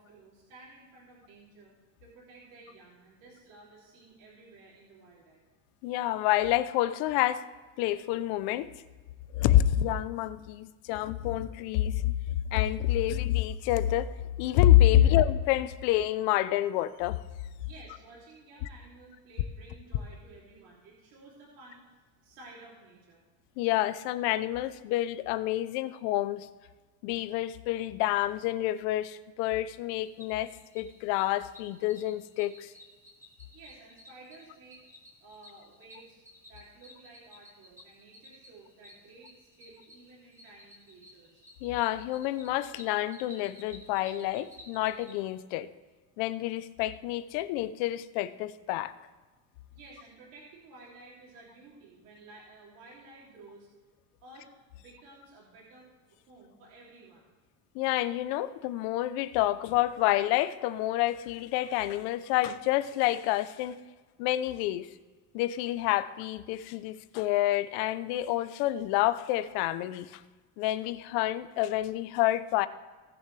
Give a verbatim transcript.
buffalo stand in front of danger to protect their young, and this love is seen everywhere in the wildlife. Yeah, wildlife also has playful moments. Like young monkeys jump on trees and play with each other. Even baby elephants play in mud and water. Yes, watching young animals play bring joy to everyone. It shows the fun side of nature. Yeah, some animals build amazing homes. Beavers build dams and rivers. Birds make nests with grass, feathers, and sticks. Yes, and spiders make uh, webs that look like artwork, and nature shows that great skill even in tiny creatures. Yeah, human must learn to live with wildlife, not against it. When we respect nature, nature respects us back. Yes, and protecting wildlife is our duty. When li- uh, wildlife grows, Earth becomes a better home for everyone. Yeah, and you know, the more we talk about wildlife, the more I feel that animals are just like us in many ways. They feel happy, they feel scared, and they also love their families. When we hunt, uh, when we hurt wild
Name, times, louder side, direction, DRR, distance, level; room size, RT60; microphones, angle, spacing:
voice 1, 0.0-1.7 2.0-5.4 14.9-15.1 17.6-23.2 33.5-34.8 35.2-36.2 36.5-41.4 49.7-53.7 54.2-55.9 56.3-57.2, right 3 dB, 55° right, -4 dB, 3.1 m, -53 dB
voice 2, 5.8-7.4 7.8-8.7 9.3-12.1 12.5-14.1 14.4-17.2 23.6-26.5 27.0-30.5 30.7-32.7 41.6-45.7 46.2-48.9 57.7-63.8 64.2-64.9 65.3-70.2 70.6-72.7, left 14 dB, 70° left, 13 dB, 0.7 m, -28 dB
Cricket, 29.9-45.1, left 1 dB, 5° right, 1.8 m, -55 dB
18.0 x 6.8 x 3.3 m, 1.4 s
cardioid pair, 180°, 41 cm